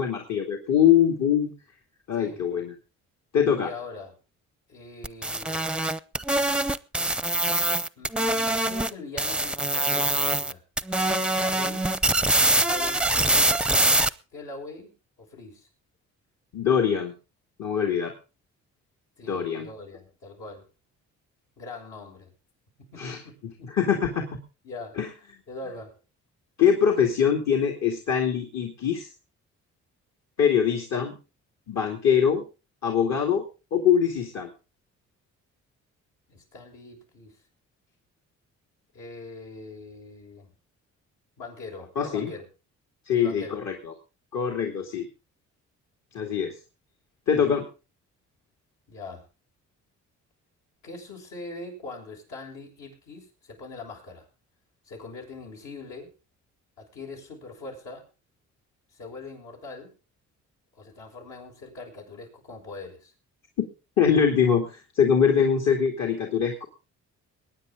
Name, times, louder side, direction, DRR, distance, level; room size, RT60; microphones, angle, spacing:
voice 1, 0.0-1.5 2.1-2.7 3.3-3.7 16.5-17.1 17.6-18.1 19.3-19.7 23.0-23.2 23.7-24.3 25.0-25.1 26.6-29.1 30.4-31.2 31.7-32.4 32.8-33.4 33.7-34.5 42.0-42.3 43.1-43.9 44.3-45.1 46.1-46.6 47.3-47.7 64.0-66.7, left 8 dB, 65° left, 3 dB, 2.5 m, -23 dB
voice 2, 3.6-4.1 4.7-5.7 8.0-10.6 11.3-11.9 12.6-13.6 14.3-14.9 15.2-15.7 19.2-20.7 21.6-22.3 22.9-23.3 23.6-23.7 24.6-25.0 25.5-26.0 36.3-37.4 38.9-40.5 41.4-42.4 43.1-43.6 47.3-47.5 48.9-49.2 50.8-54.3 54.8-56.1 56.8-58.1 58.9-59.9 60.7-63.1, left 3 dB, 80° left, 0 dB, 6.7 m, -42 dB
sound 1, 5.0-8.9 9.2-10.5 10.8-14.1, right 2 dB, 5° right, 0.6 m, -24 dB
22.5 x 9.7 x 3.8 m, 0.32 s
cardioid pair, 90°, 30 cm